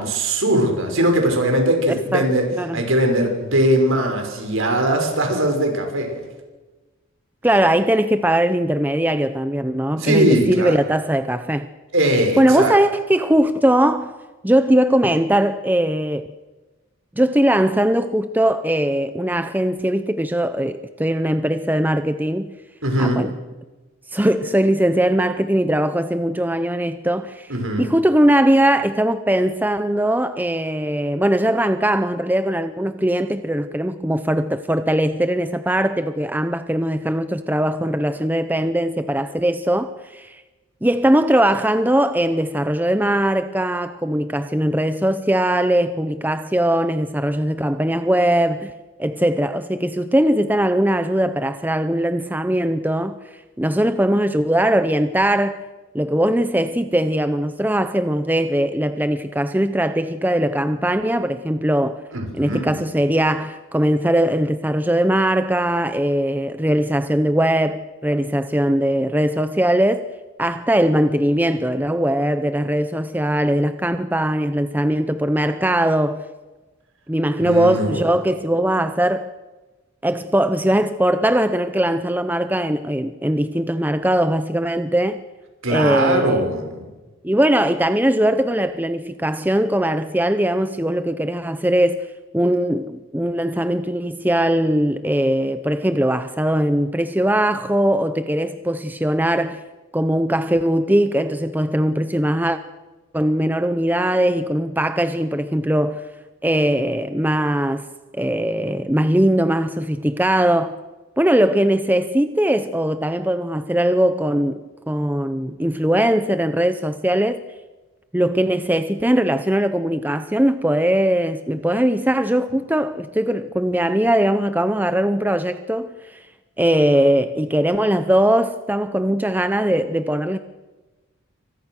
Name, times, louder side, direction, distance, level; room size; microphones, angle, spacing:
voice 1, 0.0-6.2 9.9-10.8 11.9-12.8 22.8-23.2 27.5-27.9 62.1-62.8 77.4-78.1 85.6-86.8, right 1 dB, 70° right, 6.2 m, -20 dB
voice 2, 7.4-11.7 12.4-14.1 14.4-16.3 17.2-22.5 23.0-23.3 24.1-27.5 27.8-40.4 40.8-48.7 49.0-53.2 53.6-55.6 55.9-62.0 62.4-70.1 70.4-76.2 77.1-79.3 80.0-85.2 85.7-86.5 87.2-92.1 92.3-99.6 99.9-102.6 103.1-106.1 106.4-107.8 108.1-110.8 111.2-117.4 118.1-125.9 126.6-130.4, right 1 dB, 10° right, 0.7 m, -20 dB
27.5 x 25.0 x 6.5 m
head